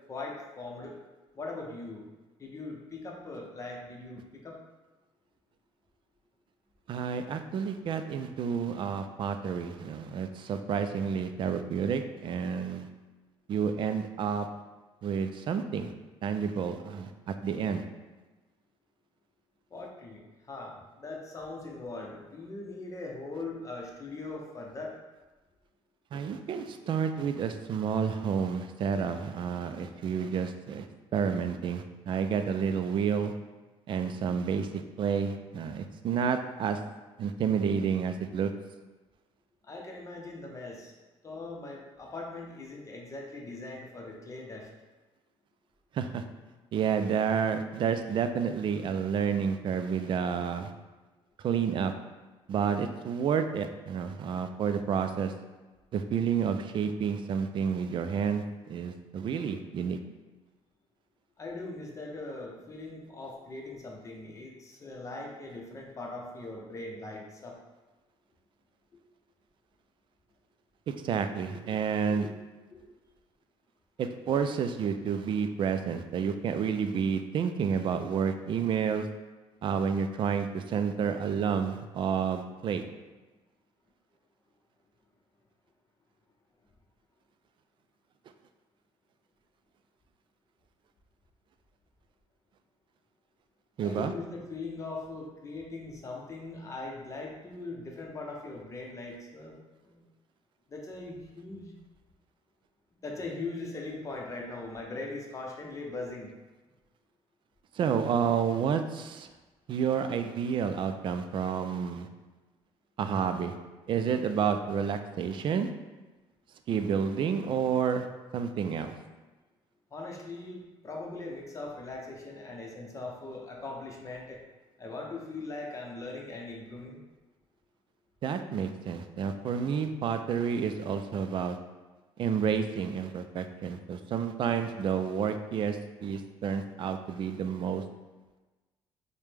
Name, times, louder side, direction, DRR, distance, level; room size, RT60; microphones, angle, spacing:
voice 1, 0.1-1.0 1.3-2.0 2.4-4.6 19.7-20.2 20.5-25.0 39.6-40.9 41.2-44.7 61.4-67.6 71.5-71.7 72.1-72.3 72.7-72.9 74.3-74.4 93.8-99.6 99.8-100.0 100.7-101.8 103.0-106.3 119.9-124.4 124.8-127.0, left 2 dB, 30° left, 0 dB, 0.7 m, -40 dB
voice 2, 6.9-12.9 13.5-14.5 15.0-15.9 16.2-17.8 26.1-30.9 31.1-33.3 33.9-34.7 35.0-36.8 37.2-38.5 45.9-46.2 46.7-50.7 51.4-51.9 52.5-55.3 55.9-58.4 58.7-60.0 70.9-72.3 74.0-79.1 79.6-82.8 93.8-94.1 107.8-109.3 109.7-112.1 113.0-113.6 113.9-115.7 116.7-118.1 118.3-118.9 128.2-131.6 132.2-137.8, right 7 dB, 50° right, 8 dB, 0.3 m, -30 dB
4.8 x 2.2 x 3.4 m, 1.2 s
cardioid pair, 110°, 11 cm